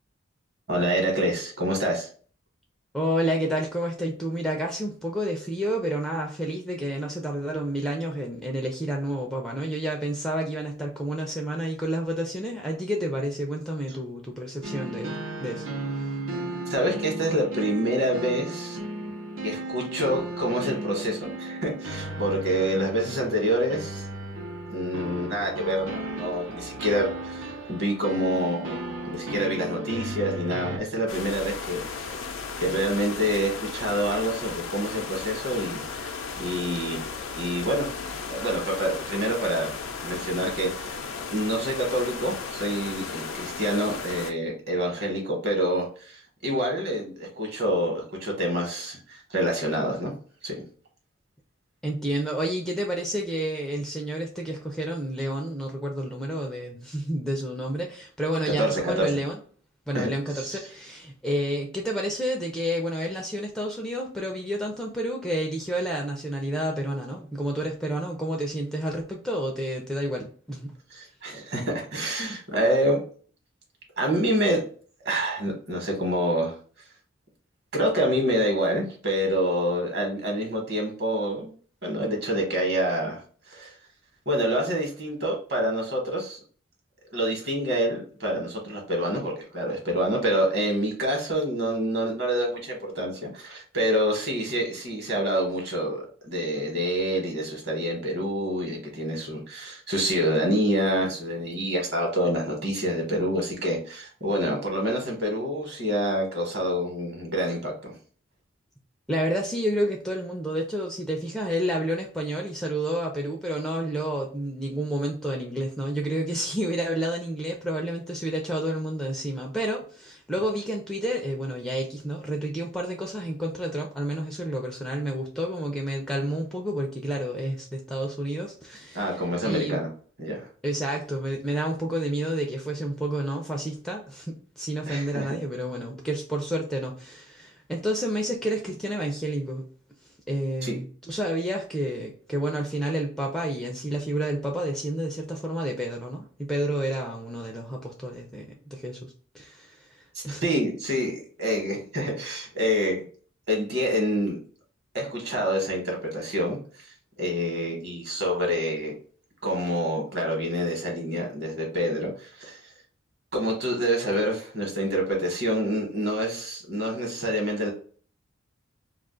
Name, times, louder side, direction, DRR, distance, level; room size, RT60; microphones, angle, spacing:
voice 1, 0.7-2.1 16.7-18.8 19.4-24.0 24.7-32.3 32.6-37.0 37.3-37.9 38.3-41.0 41.3-50.1 50.4-50.5 58.4-59.1 59.9-60.6 70.9-73.0 74.0-74.6 75.0-76.6 77.7-81.5 81.8-83.2 83.5-83.7 84.3-86.4 87.1-108.0 128.9-129.9 130.2-130.5 134.9-135.3 140.6-140.8 150.1-153.0 153.5-154.4 154.9-156.6 157.2-159.0 159.4-162.6 163.3-167.7, equal, 55° right, 1 dB, 1.1 m, -27 dB
voice 2, 2.9-15.1 15.4-15.7 51.8-59.4 59.9-70.7 109.1-129.8 130.6-139.6 140.3-150.5, right 1 dB, ahead, 0 dB, 0.4 m, -30 dB
sound 1, 14.6-30.8, right 1 dB, 90° right, 0.7 m, -35 dB
sound 2, 31.1-44.3, left 5 dB, 85° left, 0.5 m, -35 dB
2.4 x 2.4 x 3.7 m, 0.43 s
head